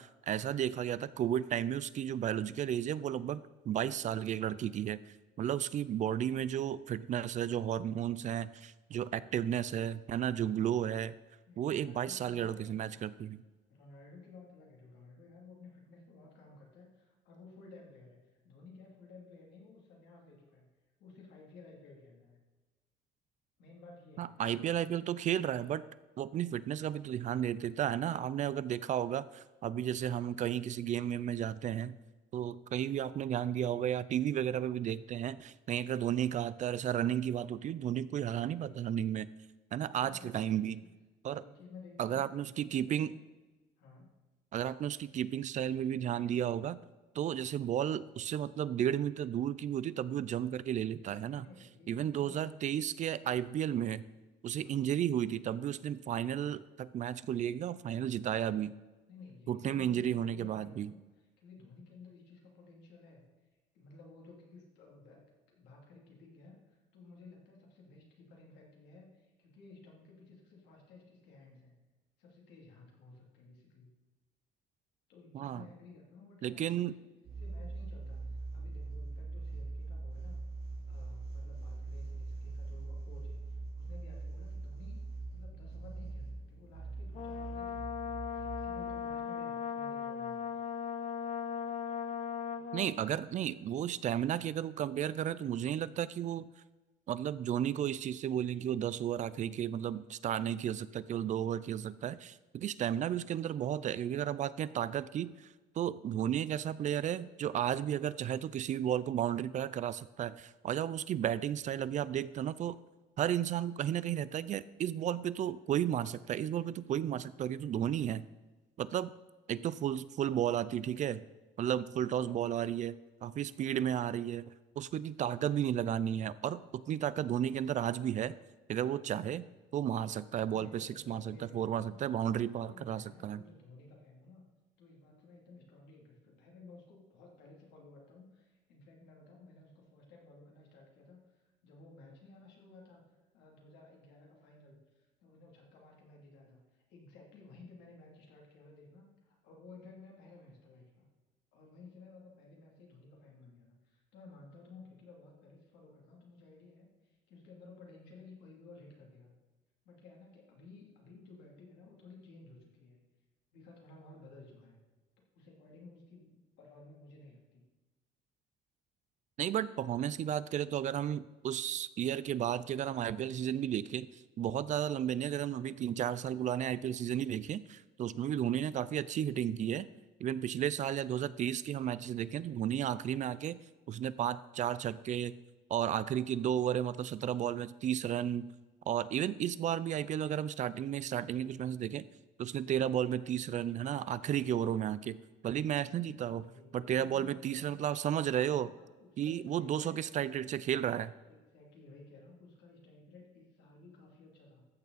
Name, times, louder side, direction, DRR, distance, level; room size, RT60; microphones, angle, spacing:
voice 1, 0.0-11.1 11.6-13.4 24.2-25.8 26.2-31.9 32.3-39.3 39.7-40.8 41.2-41.4 42.0-43.1 44.5-46.8 47.1-51.4 51.9-54.0 54.4-58.7 59.5-60.9 75.3-75.6 76.4-76.9 92.7-96.5 97.1-105.5 105.8-112.8 113.2-118.3 118.8-119.1 119.5-121.2 121.6-123.0 123.2-128.3 128.7-129.4 129.7-133.4 169.4-179.9 180.2-183.6 183.9-185.4 185.7-188.5 188.9-192.1 192.4-195.2 195.4-196.5 196.7-198.7 199.2-201.1, right 10 dB, 45° right, 17 dB, 0.4 m, -33 dB
voice 2, 11.5-13.0 13.7-20.7 21.0-22.4 23.6-24.4 40.0-40.9 41.3-42.2 42.6-43.2 43.8-44.1 51.3-53.0 54.6-54.9 59.1-61.0 61.4-63.3 63.7-71.8 72.2-73.9 75.1-77.0 77.4-80.4 80.9-85.0 85.3-90.6 122.1-122.6 130.0-132.0 132.7-134.4 134.8-143.0 143.3-151.1 151.5-159.3 159.8-163.0 163.5-164.8 165.3-167.6 196.5-197.8 198.3-200.3 201.2-204.7, left 3 dB, 90° left, -1 dB, 2.9 m, -55 dB
sound 1, 77.3-89.1, right 3 dB, 65° right, 3.3 m, -42 dB
Brass instrument, 87.1-93.0, left 7 dB, 45° left, 0.7 m, -38 dB
14.0 x 6.7 x 4.1 m, 1.2 s
cardioid pair, 110°, 17 cm